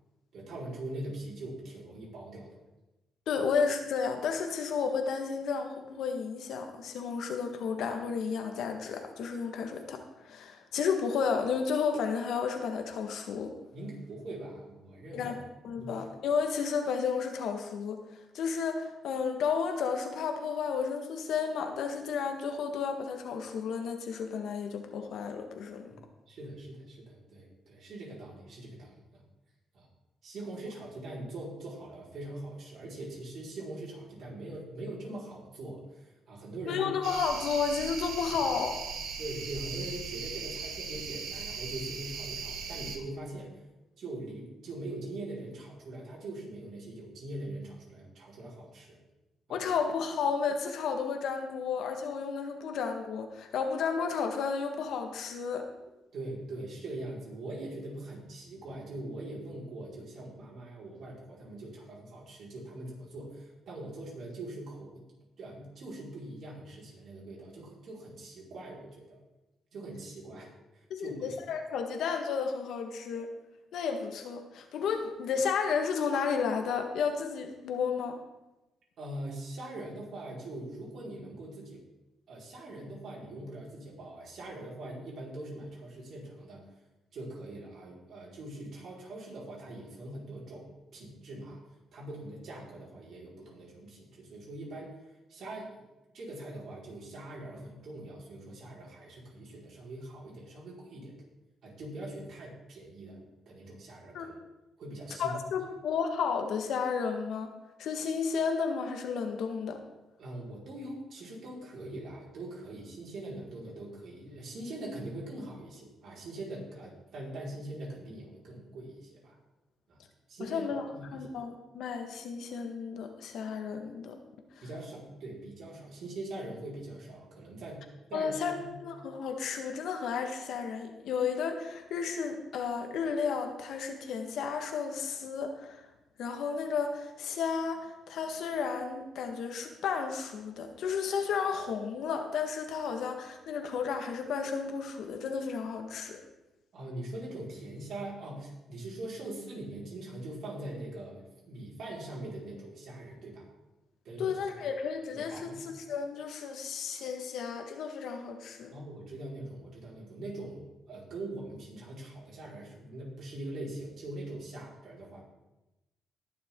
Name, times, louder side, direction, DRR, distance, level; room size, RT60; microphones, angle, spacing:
voice 1, 0.3-2.5 3.3-3.4 13.7-15.3 15.7-15.9 25.9-26.0 26.3-29.2 29.7-29.9 30.2-36.9 39.2-43.6 44.0-49.0 49.5-49.6 56.1-65.0 65.4-69.2 69.7-71.4 79.0-81.8 82.3-86.6 87.1-91.6 91.9-94.9 95.3-95.7 96.1-101.2 101.6-104.4 104.8-105.3 110.2-119.4 119.9-120.0 120.3-120.6 120.9-121.2 124.6-127.8 128.1-128.8 146.7-153.5 154.0-154.6 155.1-155.6 158.7-165.2, right 1 dB, 60° right, -4 dB, 4.9 m, -42 dB
voice 2, 3.3-13.5 15.1-15.4 15.6-25.9 36.7-38.8 49.5-55.7 70.9-73.3 73.7-78.2 104.1-104.3 105.2-107.5 107.8-109.8 120.4-124.2 128.1-128.5 128.8-135.9 136.2-146.2 154.2-158.7, left 6 dB, 75° left, 5 dB, 1.5 m, -32 dB
sound 1, 37.0-43.0, right 5 dB, 90° right, 1.5 m, -38 dB
20.0 x 7.0 x 3.8 m, 1.0 s
cardioid pair, 90°, 0 cm